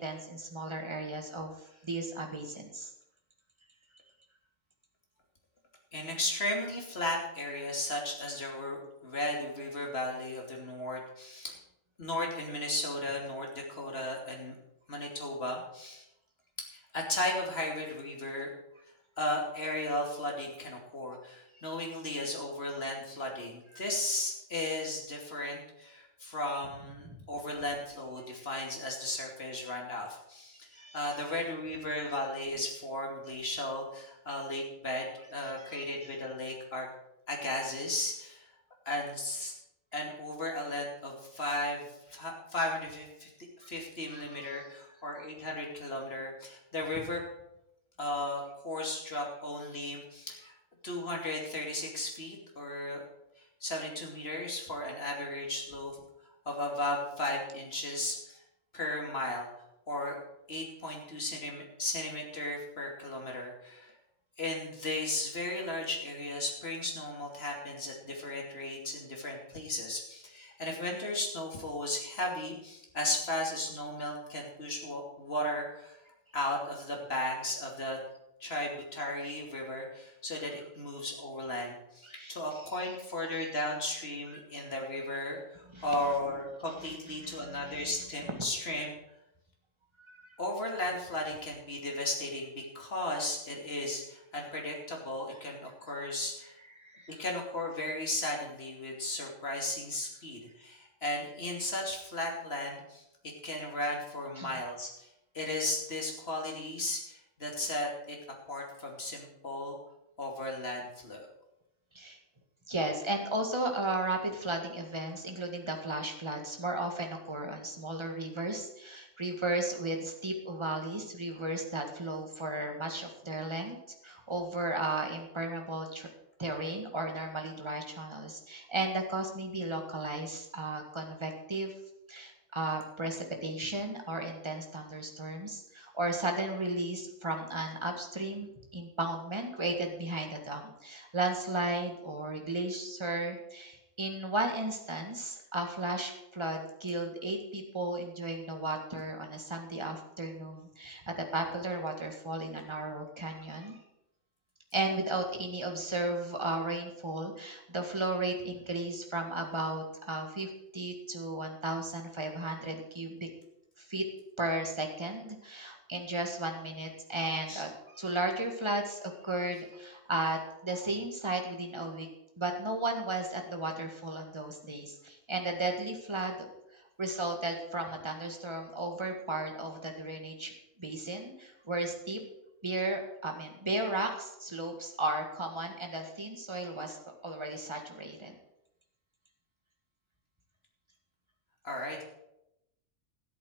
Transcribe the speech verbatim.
dense in smaller areas of these uh, basins. In extremely flat areas such as the R- Red River Valley of the North, North in Minnesota, North Dakota, and Manitoba, a type of hybrid river uh, aerial flooding can occur, knowingly as overland flooding. This is different from overland flow defined as the surface runoff. Uh, the Red River Valley is formed glacial uh, lake bed uh, created by the Lake Ar- Agassiz and s- and over a length of five five hundred fifty fifty millimeter or eight hundred kilometer. The river uh, course drop only two hundred thirty-six feet or seventy-two meters for an average slope of above five inches per mile or eight point two centim- centimeter per kilometer. In these very large areas, spring snowmelt happens at different rates in different places. And if winter snowfall is heavy, as fast as snowmelt can push wa- water out of the banks of the tributary river so that it moves overland to a point further downstream in the river or completely to another stem, stream. Overland flooding can be devastating because it is unpredictable. It can occurs it can occur very suddenly with surprising speed. And in such flat land, it can run for miles. It is these qualities that set it apart from simple overland flow. Yes, and also uh, rapid flooding events, including the flash floods, more often occur on smaller rivers, rivers with steep valleys, rivers that flow for much of their length over uh, impermeable tr- terrain or normally dry channels. And the cause may be localized uh, convective uh, precipitation or intense thunderstorms, or sudden release from an upstream impoundment created behind a dam, landslide, or glacier. In one instance, a flash flood killed eight people enjoying the water on a Sunday afternoon at a popular waterfall in a narrow canyon. And without any observed uh, rainfall, the flow rate increased from about uh, fifty to one thousand five hundred cubic feet per second in just one minute. And uh, two larger floods occurred at the same site within a week, but no one was at the waterfall on those days. And the deadly flood resulted from a thunderstorm over part of the drainage basin where steep bare I mean bare rocks slopes are common and the thin soil was already saturated. All right.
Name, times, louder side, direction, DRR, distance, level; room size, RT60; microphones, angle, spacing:
voice 1, 0.0-1.5 1.8-2.9 21.5-21.7 27.1-27.2 30.8-31.0 35.6-36.1 43.6-43.7 44.1-44.7 82.0-82.7 85.7-85.9 86.8-86.9 87.2-87.9 88.2-88.3 90.1-90.4 96.8-97.2 104.4-104.5 111.9-112.2 112.7-123.8 124.0-126.1 126.4-131.7 132.1-153.8 154.7-163.3 163.8-164.1 164.4-172.1 172.4-176.5 176.7-180.5 180.8-182.2 182.6-188.3, right 2 dB, 20° right, 3 dB, 1.9 m, -35 dB
voice 2, 5.9-11.5 12.0-14.6 14.9-16.0 16.7-18.5 19.2-36.9 37.3-38.5 38.9-39.5 39.9-43.3 43.7-47.2 48.0-50.5 50.8-53.0 53.6-56.0 56.5-58.4 58.7-60.2 60.5-63.9 64.4-76.0 76.3-78.0 78.4-89.0 90.4-96.6 97.2-103.0 103.4-105.1 105.3-108.2 108.5-109.8 110.2-111.3 167.5-167.6 191.6-192.0, left 1 dB, 50° left, 0 dB, 3.0 m, -35 dB
13.0 x 8.4 x 6.5 m, 0.83 s
omnidirectional pair, 1.4 m